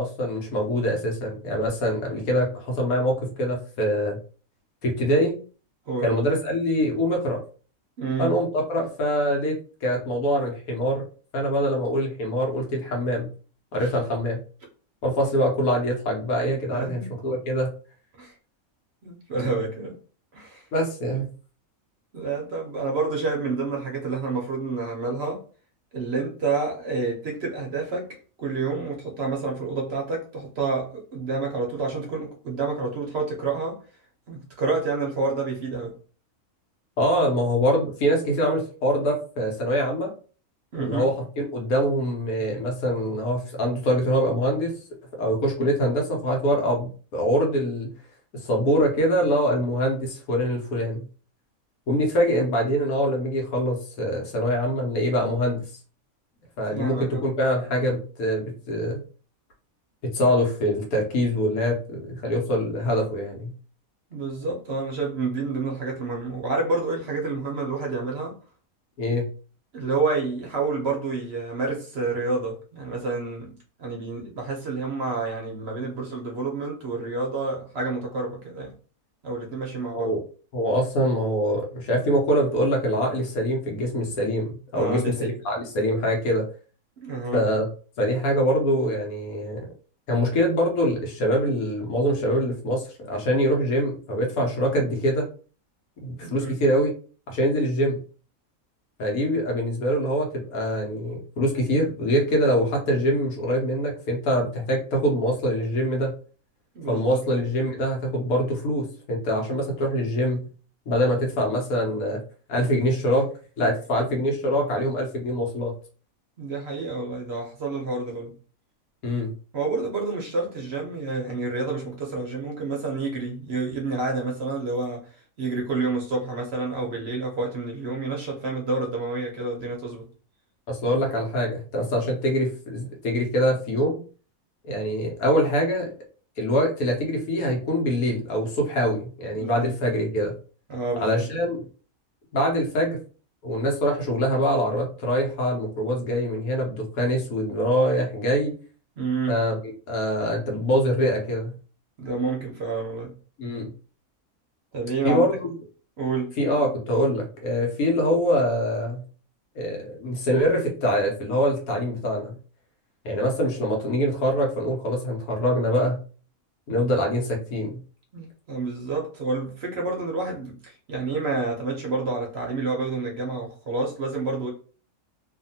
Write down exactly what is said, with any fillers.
اصلا مش موجوده اساسا. يعني مثلا قبل كده حصل معايا موقف كده في في ابتدائي، كان المدرس قال لي قوم اقرا، انا امم قمت اقرا فلقيت كانت موضوع عن الحمار، فانا بدل ما اقول الحمار قلت الحمام، قريتها الحمام، والفصل بقى كله قعد يضحك بقى، ايه يا جدعان هي مش مكتوبه كده. فاهمك كده. بس يعني لا طب انا برضو شايف من ضمن الحاجات اللي احنا المفروض نعملها، اللي انت آه، تكتب اهدافك كل يوم وتحطها مثلا في الاوضه بتاعتك، تحطها قدامك على طول عشان تكون قدامك على طول وتحاول تقراها. انا كنت قرات يعني الحوار ده بيفيد قوي. اه، ما هو برضه في ناس كتير عملت الحوار ده في ثانويه عامه، ان هو حاطين قدامهم آه، مثلا هو في- عنده تارجت ان هو يبقى مهندس او يخش كليه هندسه، فحاطط ورقه بعرض ال- السبوره كده اللي هو المهندس فلان الفلاني، وبنتفاجئ إن بعدين ان هو لما يجي يخلص آه، ثانويه عامه نلاقيه بقى مهندس. فدي ممكن فاهمك تكون فعلا حاجه بت... بت... بتساعده في التركيز، واللي هي تخليه يوصل لهدفه يعني. بالظبط. انا شايف ان دي من ضمن الحاجات المهمه. وعارف برضو ايه الحاجات المهمه اللي الواحد يعملها؟ ايه. اللي هو يحاول برضو يمارس رياضة، يعني مثلا يعني بي- بحس ان هما يعني ما بين البيرسونال ديفلوبمنت والرياضة حاجة متقاربة كده يعني، او الاتنين ماشيين مع بعض. هو هو اصلا ما هو مش عارف، في مقوله بتقول لك العقل السليم في الجسم السليم، او اه الجسم دي السليم في حقيقة. العقل السليم، حاجه كده. ف... اه فدي حاجه برضو يعني. كان مشكله برضو الشباب ال- معظم الشباب اللي في مصر عشان يروح جيم فبيدفع اشتراك قد كده بفلوس مم. كتير قوي عشان ينزل الجيم. فدي بيبقى بالنسبة له اللي هو تبقى يعني فلوس كتير، غير كده لو حتى الجيم مش قريب منك فانت بتحتاج تاخد مواصلة للجيم ده، بالظبط. فالمواصلة للجيم ده هتاخد برضه فلوس. فانت عشان مثلا تروح للجيم بدل ما تدفع مثلا ألف جنيه اشتراك، لا تدفع ألف جنيه اشتراك عليهم ألف جنيه مواصلات. دي حقيقة والله، ده حصل لي الحوار ده برضه. امم هو برضه برضه مش شرط الجيم، يعني الرياضة مش مقتصرة على الجيم. ممكن مثلا يجري، ي- يبني عادة مثلا اللي هو يجري كل يوم الصبح مثلا أو بالليل أو في وقت من اليوم، ينشط فاهم الدورة الدموية كده والدنيا تظبط. اصل اقول لك على حاجة، انت اصلا عشان تجري في تجري كده في يوم، يعني اول حاجة الوقت اللي هتجري فيه هيكون بالليل او الصبح قوي، يعني بعد الفجر كده، اه بالظبط. علشان بعد الفجر والناس رايحة شغلها بقى، العربيات رايحة، الميكروباص جاي من هنا بدخان اسود رايح جاي، امم فبيبقى انت بتبوظ الرئة كده. ده ممكن فعلا. مم. طب ايه في عندك؟ برضه قول. في اه كنت هقول لك آه، في اللي هو آه، نستمر في التع... في اللي هو التعليم بتاعنا. يعني مثلا مش لما نيجي نتخرج فنقول خلاص احنا اتخرجنا بقى نفضل قاعدين ساكتين. آه، بالظبط. هو الفكرة برضو ان الواحد يعني ايه ما يعتمدش برضو على التعليم اللي هو بياخده من الجامعة وخلاص، لازم برضو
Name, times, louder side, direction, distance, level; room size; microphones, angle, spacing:
voice 1, 0.0-4.2 4.8-5.3 6.0-7.4 8.2-9.6 9.8-11.0 11.3-13.3 13.7-14.4 15.0-17.7 20.7-21.3 37.0-40.1 40.8-44.7 45.2-47.9 48.5-51.0 51.9-55.7 56.6-59.0 60.1-63.5 69.0-69.3 79.9-80.2 80.5-86.4 87.3-87.7 88.0-89.7 90.1-95.3 96.0-96.9 97.3-98.0 99.0-106.1 106.9-110.5 110.9-112.2 112.5-113.2 113.6-115.7 119.0-119.3 130.7-134.0 134.7-135.9 136.4-140.3 141.0-141.6 142.3-143.0 143.4-148.5 149.3-149.6 149.9-151.5 153.4-153.7 155.0-155.5 156.4-159.0 159.6-162.4 163.0-166.0 166.7-167.8, equal, 90° left, 1.3 m, -24 dB
voice 2, 5.9-6.2 8.0-8.4 13.8-13.9 16.7-17.1 18.1-18.3 19.0-20.0 20.3-20.6 22.1-25.4 25.9-33.8 34.3-35.9 40.7-41.1 56.7-57.2 64.1-68.4 69.7-78.7 79.2-80.1 84.7-85.3 87.0-87.5 96.2-96.5 106.7-107.2 116.4-118.3 119.5-125.1 125.4-130.1 139.3-139.7 140.7-141.3 149.0-149.4 152.0-153.1 154.7-155.2 156.0-156.3 168.1-174.5, right 3 dB, 55° right, 0.8 m, -29 dB
2.7 x 2.5 x 2.7 m
omnidirectional pair, 1.5 m